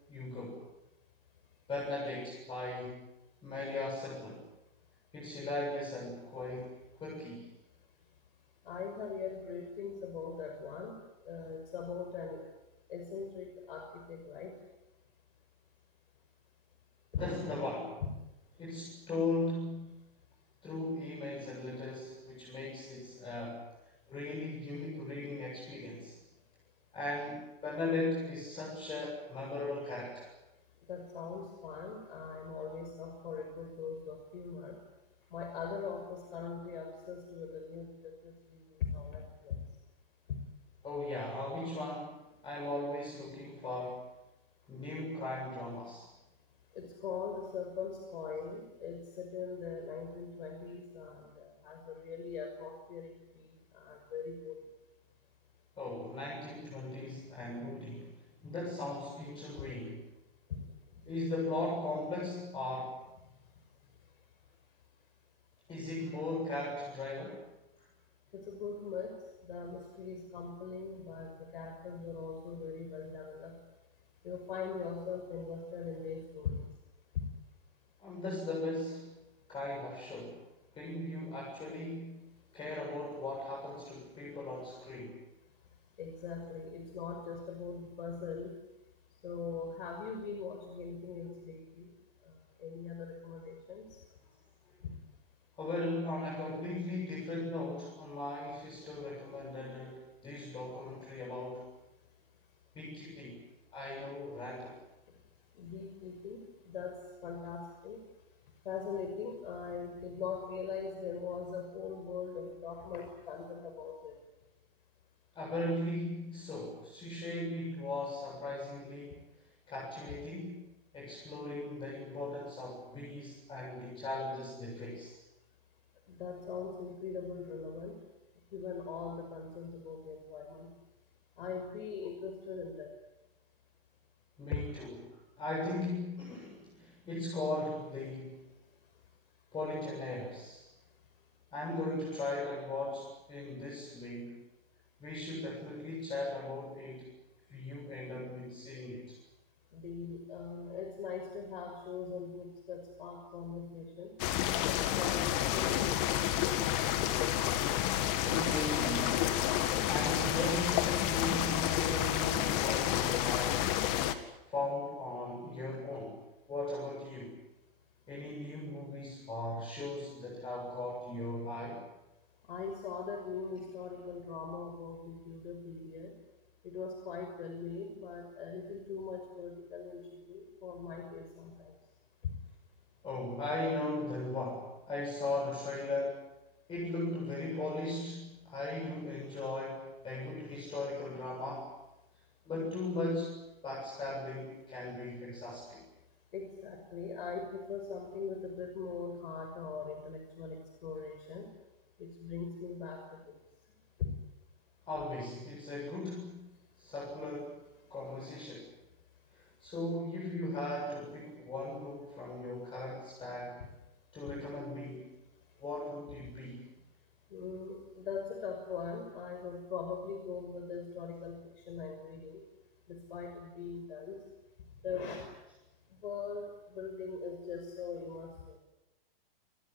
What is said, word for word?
Hugo, Bernadette by Maria Selvan. It's hilarious and quite quirky. I have heard great things about that one. Uh, it's about an eccentric architect, right? That's the one. It's told through emails and letters, which makes it a really unique reading experience. And Bernadette is such a memorable character. That sounds fun. I'm always up for a good dose of humor. My other author is currently obsessed with the new detective series on Netflix. Oh, yeah, uh, which one? I'm always looking for new crime dramas. It's called The Serpent's Coil. It's set in the nineteen twenties and has a really atmospheric feel and very good. Oh, nineteen twenties and moody. That sounds intriguing. Is the plot complex or is it more character driven? It's a good mix. The mystery is compelling, but the characters are also very well developed. You find yourself invested in their stories. And that's the best kind of show. When you actually care about what happens to people on screen. Exactly. It's not just about the puzzle. So, have you been watching anything else lately? Uh, any other recommendations? Well, on a completely different note, my sister recommended this documentary about beekeeping. I know random. Beekeeping, that's fantastic. Fascinating. I did not realize there was a whole world of documentary content about it. Apparently so. She said it was surprisingly captivating, exploring the importance of bees and the challenges they face. That sounds incredibly relevant, given all the concerns about the environment. I'd be interested in that. Me too. I think it's called the Polytenaires. I'm going to try and watch in this week. We should definitely chat about it if you end up with seeing it. The uh, it's nice to have shows and books that spark conversation. And found on your own. What about you? Any new movies or shows that have caught your eye? I saw that new historical drama about the Tudor period. It was quite well made, but a little too much political intrigue for my taste sometimes. Oh, I know the one. I saw the trailer. It looked very polished. I do enjoy a good historical drama, but too much backstabbing can be exhausting. Exactly. I prefer something with a bit more heart or intellectual exploration, which brings me back to books. Always, it's a good circular conversation. So, if you had to pick one book from your current stack to recommend me, what would it be? Mm, that's a tough one. I would probably go with the historical fiction I'm reading, despite it being dense. The world building is just so immersive.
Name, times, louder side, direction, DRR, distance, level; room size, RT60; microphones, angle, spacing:
voice 1, 0.1-0.6 1.7-3.1 3.4-4.5 5.1-6.7 7.0-7.5 17.1-18.1 18.6-20.0 20.6-23.7 24.1-26.1 26.9-30.3 40.8-44.1 44.7-46.1 55.8-60.0 61.1-63.0 65.7-67.5 78.0-79.2 79.5-80.4 80.7-85.2 95.6-101.7 102.7-103.4 103.7-104.8 115.3-119.2 119.7-120.6 120.9-125.2 134.4-138.5 139.5-140.6 141.5-144.4 145.0-147.1 147.5-149.2 158.2-159.3 159.9-163.8 164.5-167.4 168.1-171.8 183.0-186.3 186.7-191.8 192.5-195.8 204.9-206.5 206.8-207.6 207.9-208.7 209.3-213.7 214.1-215.1 215.6-216.7, left 2 dB, 15° left, -2 dB, 7.8 m, -38 dB
voice 2, 8.6-10.9 11.3-12.4 12.9-14.5 17.1-17.2 30.9-34.8 35.3-39.6 46.7-53.5 53.7-54.6 59.7-59.8 60.5-60.6 68.3-69.1 69.4-73.5 74.2-76.7 77.1-77.2 86.0-88.6 89.2-91.9 92.3-92.4 92.6-93.9 105.5-108.0 108.6-114.2 126.1-128.0 128.5-130.7 131.4-132.9 134.5-134.6 147.9-148.0 148.3-148.4 149.7-154.1 154.7-156.6 172.5-176.1 176.6-180.0 180.3-181.7 196.3-201.5 202.0-203.3 204.0-204.1 217.3-222.4 222.9-224.2 224.8-225.2 226.0-228.6, left 6 dB, 65° left, 4 dB, 6.1 m, -41 dB
sound 1, 154.2-164.1, left 13 dB, 40° left, 2.3 m, -30 dB
28.5 x 20.5 x 9.9 m, 0.97 s
hypercardioid pair, 135°, 29 cm